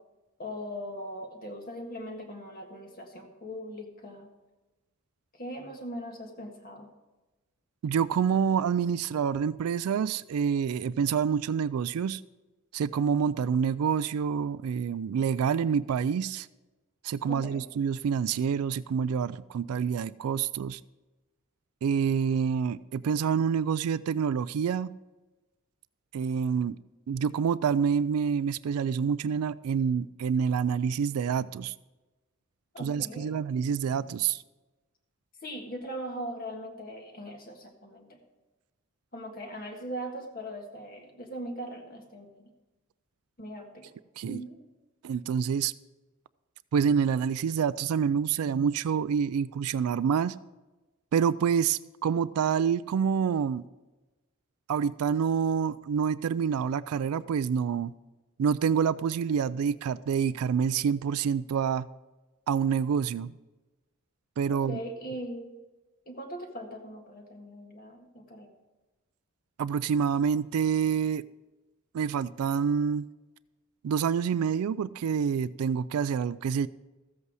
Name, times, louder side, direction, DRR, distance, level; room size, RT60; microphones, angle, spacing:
voice 1, 0.4-4.3 5.3-6.9 17.3-17.6 32.7-33.3 35.4-38.2 39.1-42.5 43.4-43.9 44.3-44.6 64.5-65.5 66.0-68.5, equal, 45° left, 3 dB, 1.7 m, -40 dB
voice 2, 7.8-12.2 12.7-16.5 17.0-20.8 21.8-24.9 26.1-26.8 27.1-31.7 32.8-34.4 44.2-44.4 45.0-45.7 46.7-50.3 51.1-53.6 54.7-57.9 58.4-61.9 62.5-63.4 64.4-64.8 69.6-71.2 71.9-73.1 73.8-76.7, right 7 dB, 90° right, 17 dB, 0.3 m, -27 dB
14.5 x 8.2 x 4.8 m, 1.1 s
head